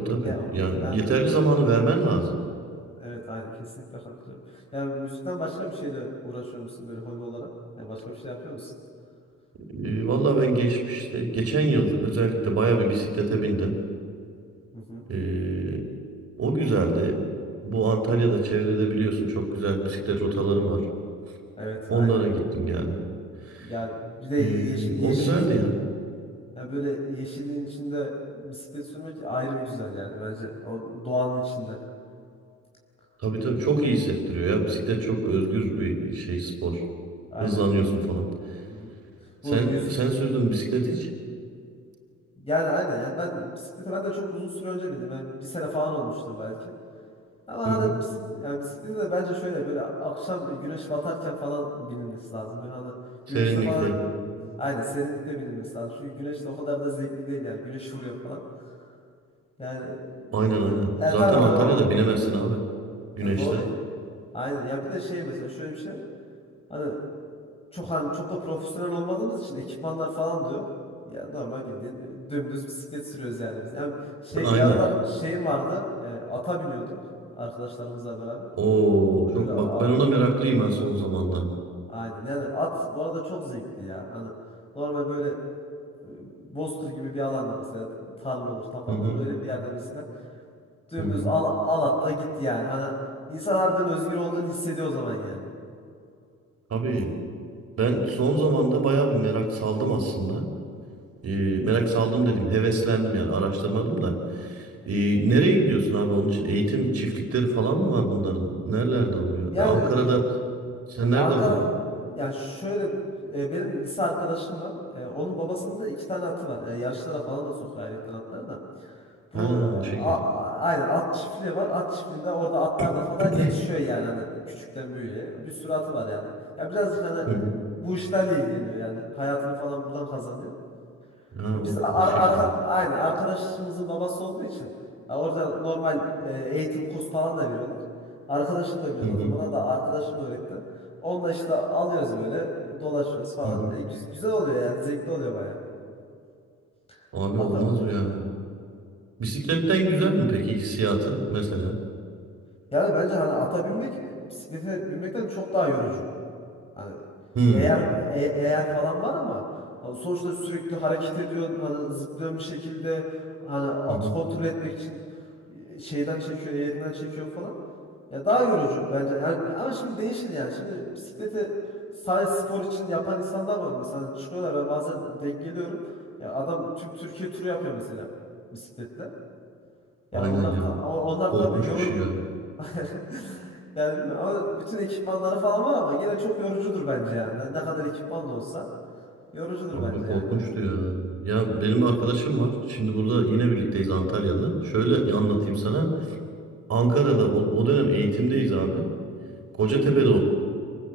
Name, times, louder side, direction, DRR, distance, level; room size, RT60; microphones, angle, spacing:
voice 1, 0.0-2.3 9.7-13.7 15.1-15.8 16.4-17.2 17.6-20.8 21.9-23.0 23.6-23.7 24.4-25.7 33.2-36.8 37.4-38.3 39.4-41.1 47.6-47.9 53.3-53.9 60.3-62.6 63.2-63.6 74.4-74.8 78.6-81.5 88.9-89.2 91.0-91.3 96.7-97.1 97.8-100.5 101.2-110.2 110.9-111.7 119.3-120.0 123.3-123.5 127.3-127.5 131.3-132.0 132.3-132.4 139.0-139.3 143.4-143.7 147.1-148.3 149.2-151.8 157.3-157.7 163.9-164.1 180.1-180.7 181.3-182.2 189.7-195.9 196.7-198.9 199.6-200.2, right 3 dB, 55° right, 3 dB, 4.8 m, -24 dB
voice 2, 0.8-1.3 3.0-3.5 3.9-4.0 4.3-4.4 4.7-7.5 7.8-8.7 14.7-15.0 21.6-22.2 23.6-25.5 26.6-31.8 37.3-37.9 38.7-38.9 39.4-39.9 42.4-46.7 47.5-52.9 53.3-53.9 54.6-58.4 59.6-60.0 61.0-61.8 63.2-63.7 64.3-66.1 66.7-67.0 67.7-70.6 71.1-77.0 77.4-78.5 79.3-79.9 81.9-84.3 84.8-85.4 86.0-90.0 90.9-92.9 93.3-95.5 109.5-110.1 111.1-111.6 111.9-118.9 119.3-126.3 126.6-130.5 131.5-134.7 135.1-137.8 138.3-140.6 141.0-145.6 147.4-147.8 152.7-156.0 156.8-157.0 157.5-159.4 159.8-165.0 165.5-167.5 168.1-170.9 171.2-171.5 172.0-175.8 176.2-178.1 178.5-179.1 180.1-182.3 182.6-188.7 189.3-190.3, equal, 20° left, -1 dB, 5.1 m, -29 dB
28.0 x 19.0 x 8.4 m, 2.4 s
cardioid pair, 90°, 30 cm